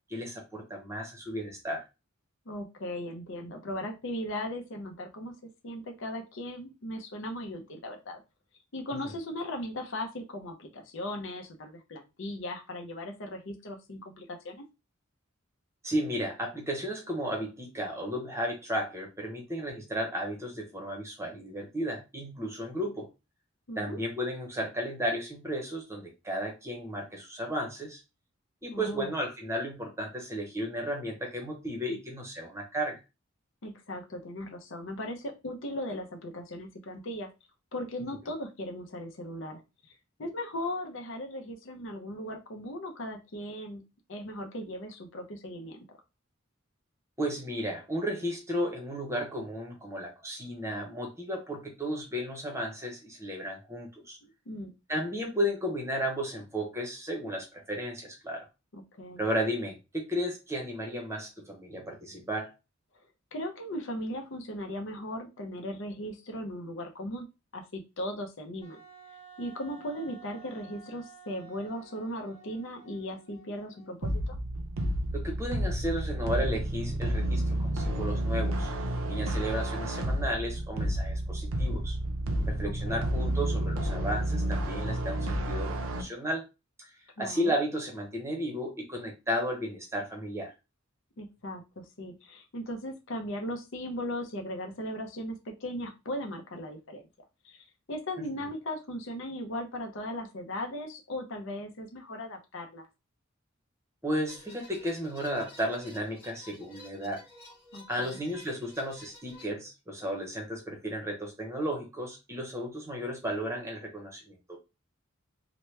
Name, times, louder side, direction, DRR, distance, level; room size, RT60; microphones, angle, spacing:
voice 1, 0.1-1.8 9.0-9.1 15.8-23.1 23.8-28.0 28.6-33.0 47.2-54.2 54.9-58.5 59.2-62.5 75.1-78.7 79.1-82.0 82.5-86.4 86.8-86.9 87.2-90.5 104.0-107.2 107.9-114.6, equal, 15° right, 1 dB, 0.8 m, -34 dB
voice 2, 2.5-5.3 5.6-8.2 8.7-14.6 23.7-24.0 28.7-29.1 33.6-37.3 37.7-39.9 40.2-43.8 44.1-46.0 54.2-54.7 58.7-59.2 63.3-67.3 67.5-68.8 69.4-74.4 82.9-83.0 87.2-87.5 91.2-97.0 97.4-102.9 107.7-108.2, left 1 dB, 65° left, 4 dB, 0.7 m, -38 dB
Wind instrument woodwind instrument, 68.6-74.1, right 4 dB, 30° left, 0.7 m, -52 dB
sound 1, 74.0-86.0, right 1 dB, 85° right, 0.6 m, -30 dB
sound 2, 104.3-109.5, left 2 dB, 15° left, 1.1 m, -52 dB
2.9 x 2.1 x 3.2 m, 0.26 s
head